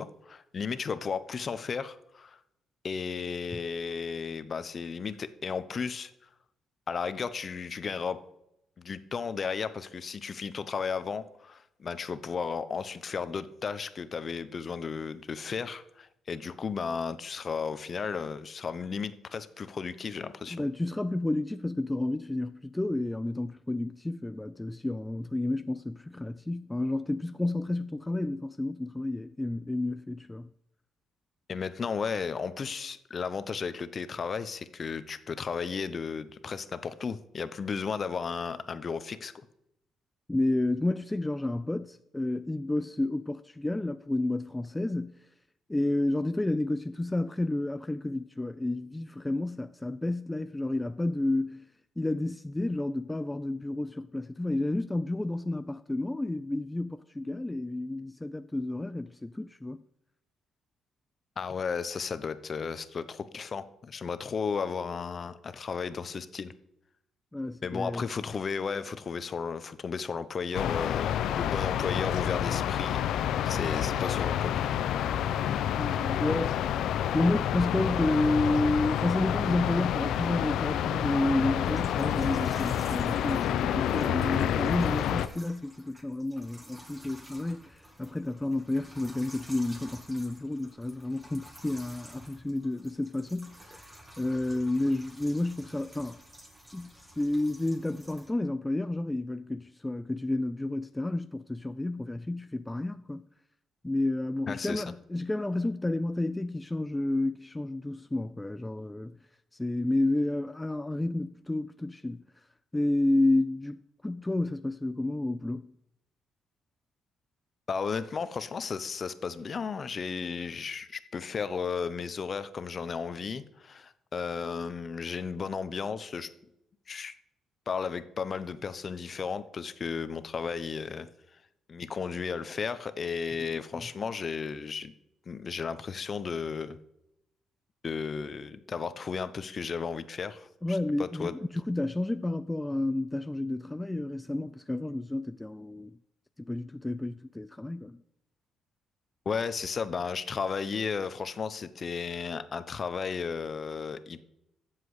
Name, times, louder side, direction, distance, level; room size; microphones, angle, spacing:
voice 1, 0.0-2.4 2.8-6.1 6.9-8.2 8.8-20.6 31.5-39.3 61.4-66.5 67.6-73.0 73.4-74.5 104.5-104.8 117.7-126.3 126.9-127.1 127.7-131.1 131.7-134.9 135.3-136.8 137.8-141.3 149.2-154.2, left 5 dB, 45° left, 0.9 m, -34 dB
voice 2, 20.5-30.5 40.3-45.2 45.7-51.7 52.0-59.8 67.3-68.1 75.7-76.6 77.1-93.8 94.2-96.2 96.7-103.2 103.8-109.2 109.6-112.2 112.7-115.7 133.4-133.8 140.6-141.3 141.7-145.9 146.4-148.0, left 2 dB, 10° left, 0.4 m, -31 dB
sound 1, 70.5-85.3, left 10 dB, 80° left, 0.6 m, -28 dB
sound 2, 81.6-98.3, right 1 dB, 15° right, 2.4 m, -52 dB
14.0 x 7.6 x 4.9 m
cardioid pair, 90°, 0 cm